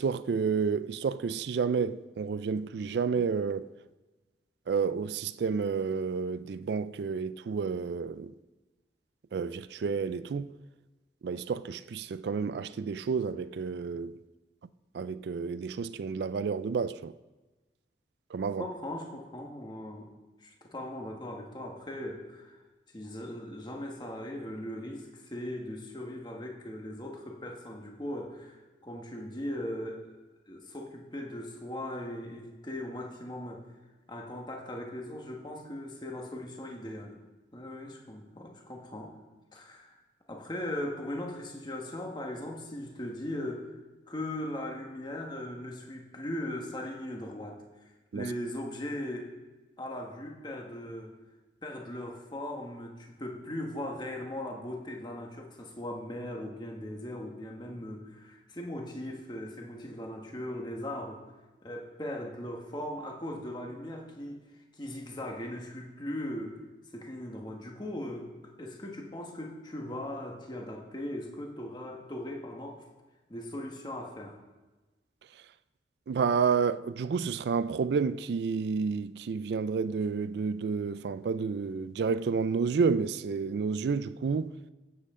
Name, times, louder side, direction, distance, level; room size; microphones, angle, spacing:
voice 1, 0.0-3.7 4.7-8.3 9.3-10.5 11.2-14.2 14.9-17.1 18.3-18.7 48.1-48.3 76.1-84.5, right 5 dB, 65° right, 0.3 m, -30 dB
voice 2, 18.6-20.1 20.4-22.6 22.9-30.1 30.5-33.7 34.1-37.2 37.5-39.1 39.5-39.9 40.3-43.7 44.1-47.6 48.1-49.3 49.8-51.1 51.6-61.2 61.6-64.4 64.8-66.6 66.9-72.8 73.3-74.4, left 1 dB, 25° left, 1.4 m, -39 dB
16.0 x 7.7 x 3.7 m
head